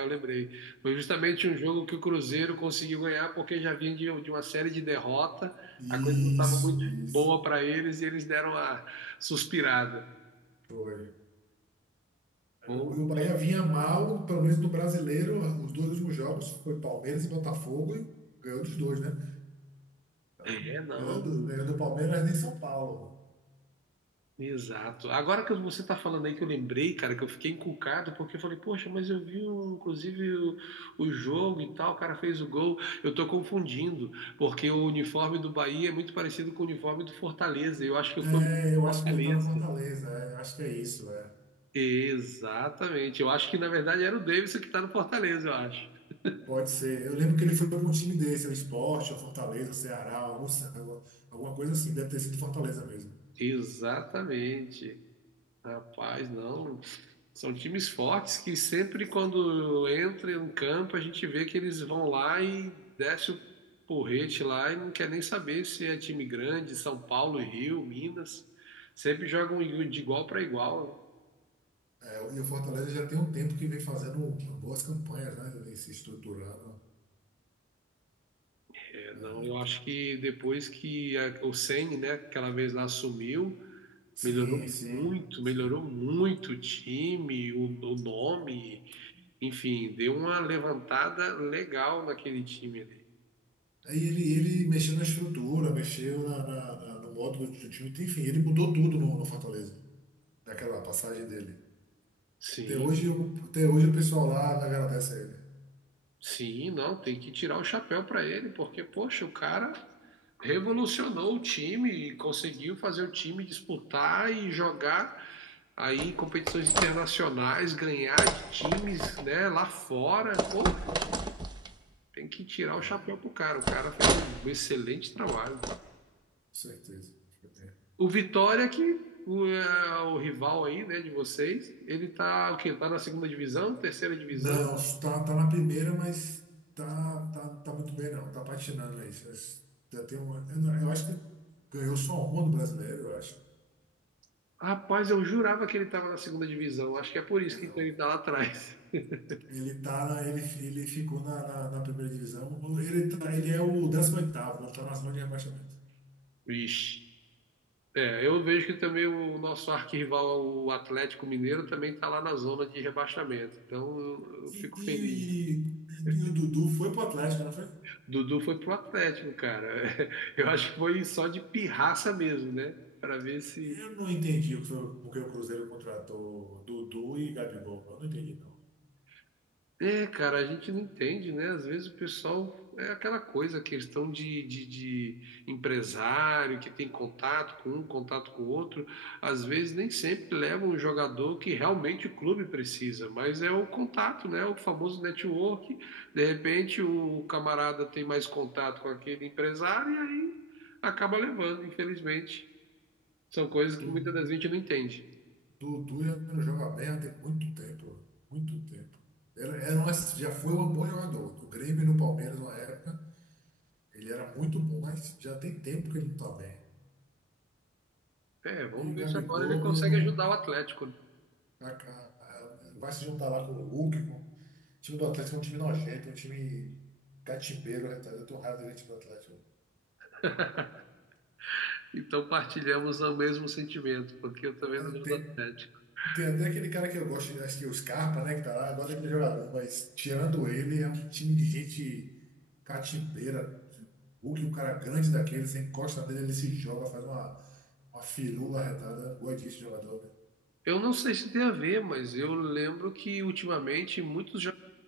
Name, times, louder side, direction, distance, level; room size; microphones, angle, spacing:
voice 1, 0.0-6.8 7.1-10.0 12.7-13.0 20.4-21.5 24.4-38.5 38.9-39.4 41.7-45.9 46.2-46.5 53.4-55.0 55.6-57.0 57.4-63.4 63.9-68.4 68.6-71.0 78.7-83.6 84.2-89.1 89.4-93.0 102.4-102.9 106.2-109.8 110.4-120.8 122.2-125.6 128.0-134.8 144.6-149.4 156.5-157.0 157.9-165.3 166.1-166.2 167.8-172.8 173.0-173.8 179.8-200.3 200.8-202.4 203.3-205.0 218.4-221.0 230.0-230.7 231.4-235.7 236.0-236.3 250.6-254.5, right 4 dB, 80° right, 0.9 m, -31 dB
voice 2, 5.8-7.1 10.7-11.1 12.6-18.1 18.4-19.4 20.4-23.1 38.2-41.3 46.5-51.0 51.3-53.1 72.0-76.8 79.1-79.5 84.2-85.1 93.8-99.8 100.5-101.6 102.7-105.4 122.8-123.0 126.5-127.1 127.6-127.7 134.3-136.4 136.8-139.5 139.9-141.3 141.7-143.4 149.5-155.7 164.5-167.7 173.7-178.4 203.8-204.2 205.6-208.0 208.3-208.9 209.4-213.0 213.9-216.5 218.8-220.2 221.6-224.2 224.8-226.8 227.3-229.4 234.6-235.3 236.1-242.1 242.7-243.5 244.2-247.4 247.9-250.1, right 1 dB, 45° right, 1.0 m, -32 dB
sound 1, 116.0-117.0 118.2-119.2 120.3-121.7 123.6-124.4 125.3-125.8, right 3 dB, 20° right, 0.7 m, -29 dB
28.0 x 22.0 x 7.1 m
head